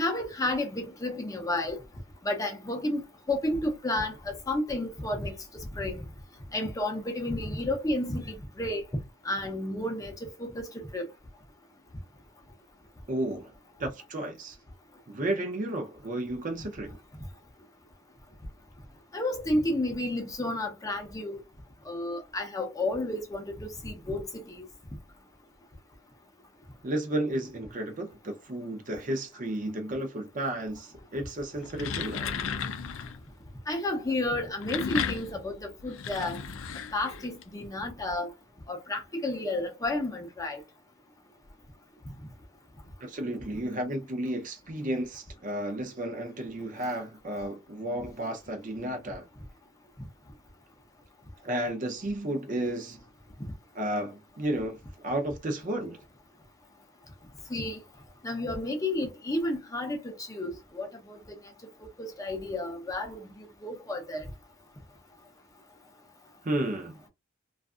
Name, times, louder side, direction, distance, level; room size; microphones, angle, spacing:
voice 1, 0.0-1.8 2.2-3.0 3.3-5.3 5.8-6.0 6.5-8.8 9.2-11.1 19.1-21.4 21.9-24.6 33.7-36.4 36.9-38.3 38.7-40.6 57.5-57.8 58.2-61.2 62.0-63.3 63.6-64.3, left 1 dB, 15° left, 0.5 m, -31 dB
voice 2, 13.1-13.5 13.8-14.6 15.1-17.0 26.8-32.3 43.0-49.3 51.4-53.0 53.8-54.8 55.0-56.0 66.4-67.0, right 1 dB, 40° right, 0.6 m, -32 dB
sound 1, 31.5-33.2 34.4-37.4, left 6 dB, 80° left, 0.4 m, -34 dB
2.5 x 2.4 x 2.3 m
head